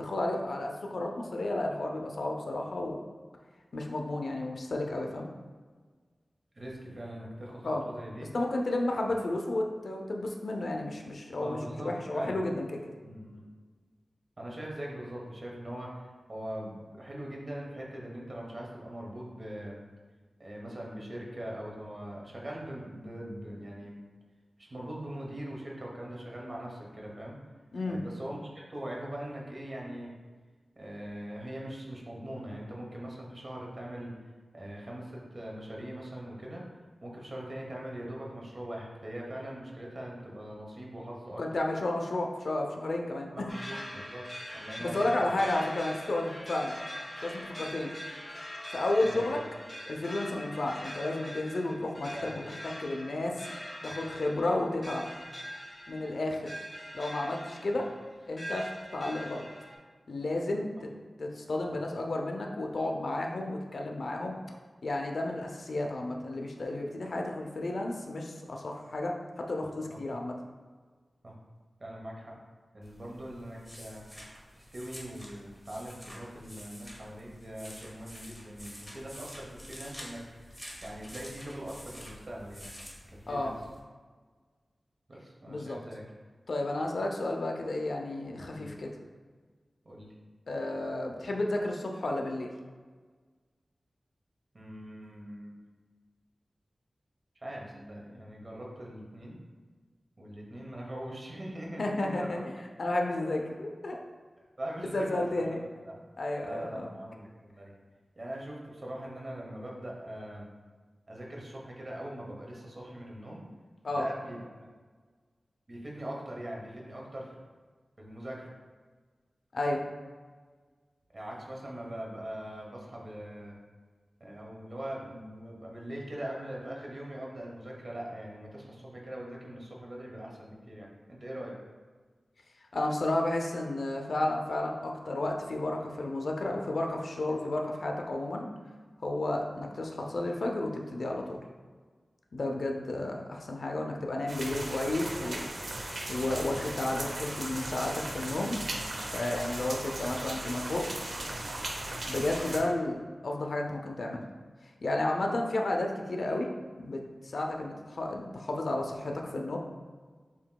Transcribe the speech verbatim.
تدخل عليه على اساسه قرارات مصيريه، لا الحوار بيبقى صعب بصراحه ومش مضمون يعني ومش سالك قوي، فاهم؟ ريسك فعلا انك تاخد خطوه اه زي بس دي. انت ممكن تلم حبه فلوس وت- وتتبسط منه يعني، مش مش هو اه مش مش بالظبط وحش، هو حلو فعلا. جدا كده كده. مم. انا شايف زيك بالظبط، شايف ان هو هو حلو جدا في حته ان انت لو مش عايز تبقى مربوط ب آه، مثلا بشركه، او تبقى شغال ب... ب... ب... يعني مش مربوط بمدير وشركه والكلام ده، شغال مع نفسك كده، فاهم؟ آه، بس امم. هو مشكلته وعيبه بقى انك ايه يعني، آه، هي مش مش مضمونة. يعني انت ممكن مثلا في شهر تعمل آه، خمس ست مشاريع مثلا وكده، ممكن في شهر تاني تعمل يا دوبك مشروع واحد. فهي فعلا مشكلتها بتبقى نصيب وحظ ممكن اكتر. تعمل شغل مشروع في شهر، في شهرين كمان. اه بالظبط بالظبط، الله بس ينور اقول لك عليك. على حاجه على فكره، انا نسيت اقول لك فعلا، كويس انك فكرتني. في اول قول يا شغلك باشا. الفريلانس ما ينفعش، انت لازم تنزل وتروح مكتب وتحتك بالناس، تاخد خبره وتتعب من الاخر. لو ما عملتش كده انت مش هتتعلم غلط. لازم تت- تصطدم بناس اكبر منك وتقعد معاهم وتتكلم معاهم. يعني ده من الاساسيات عامه، اللي بيشتغل اللي بيبتدي حياته في الفريلانس مش اصح حاجه حتى لو بياخد فلوس صح كتير عامه. صح، فعلا معاك حق. ال- برضو انك آه، تستوي وتتعلم خبرات الناس حواليك، ده شيء مهم جدا يعني. وكده تأثر في الفريلانس انك يعني تلاقي في شغل اكتر في المستقبل يعني كفريلانس. اه بس انا شايف بالظبط. زيك. طيب انا هسألك سؤال بقى كده، ايه يعني خفيف كده. قول لي. أه بتحب تذاكر الصبح ولا بالليل؟ مم، مش عارف صدقني، يعني جربت الاتنين والاتنين ما نفعوش. انا ما بحبش اذاكر. ما بحبش اسأل اذاكر سؤال اصلا تاني. خالص، لا. ايوه لا لا، انا ايوه. هقول لك صدقني. يعني انا شفت بصراحه ان انا لما ببدا آه، اذاكر الصبح كده، اول ما ببقى لسه صاحي من النوم، ده اه بيبقى بيفيدني اكتر، يعني بيفيدني اكتر في في المذاكره. ايوه. يعني عكس مثلا ما ببقى بصحى ب او اللي هو ببقى بالليل كده قبل في اخر يومي ابدا المذاكره، لا يعني ما تصحى الصبح كده وتذاكر من الصبح بدري بيبقى احسن بكتير. يعني انت ايه رايك؟ انا بصراحه بحس ان فعلا فعلا اكتر وقت فيه بركه في المذاكره وفي بركه في الشغل وفي بركه في حياتك عموما هو انك تصحى تصلي الفجر وتبتدي على طول. ده بجد احسن حاجه، وانك تبقى نايم بالليل كويس و- و- واخد عدد كافي من ساعاتك في النوم، يعني اللي هو ستة مثلا فيما فوق. بجد ده ال- افضل حاجه انت ممكن تعملها. يعني عامه في عادات كتيره قوي بتساعدك ان انت تح- تحافظ على صحتك في النوم.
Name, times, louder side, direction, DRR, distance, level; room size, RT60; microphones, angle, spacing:
voice 1, 0.0-3.0 3.7-5.3 7.6-7.8 8.3-12.7 27.7-28.0 41.4-43.4 44.8-46.8 47.2-47.9 48.7-49.4 49.9-52.4 52.8-53.5 53.8-55.1 55.9-56.5 56.9-57.9 58.3-59.4 60.1-60.7 61.2-64.4 64.8-70.3 83.3-83.5 85.5-85.8 86.5-88.9 90.5-92.5 101.8-102.4 102.8-104.0 104.9-105.6 106.2-106.9 113.8-114.1 119.5-119.8 132.7-138.5 139.0-141.4 142.3-145.5 146.1-148.6 149.1-150.9 152.1-154.2 154.8-156.5 156.8-159.6, left 2 dB, 65° left, 1 dB, 0.5 m, -32 dB
voice 2, 6.5-8.3 11.4-12.4 13.0-13.4 14.4-19.8 20.4-24.0 24.6-27.4 27.9-30.1 30.8-34.1 34.5-36.6 37.0-41.7 43.3-44.2 44.5-45.3 49.0-49.4 52.1-52.4 61.7-61.8 69.9-70.0 71.2-71.3 71.8-72.4 72.7-74.0 74.5-82.7 83.1-83.5 85.1-86.0 88.4-88.8 89.8-90.1 94.5-95.5 97.4-99.4 100.2-102.5 104.6-106.0 106.4-107.7 108.2-110.5 111.1-113.4 113.9-114.7 115.7-117.3 118.0-118.5 121.1-123.6 124.2-131.5, right 1 dB, 40° right, -2 dB, 0.9 m, -41 dB
sound 1, 43.5-59.8, equal, 25° left, 1.4 m, -43 dB
sound 2, 72.8-83.8, equal, 5° left, 0.9 m, -48 dB
sound 3, 144.3-152.6, right 1 dB, 60° right, 0.6 m, -37 dB
7.2 x 2.9 x 2.2 m, 1.4 s
wide cardioid pair, 105°, 0 cm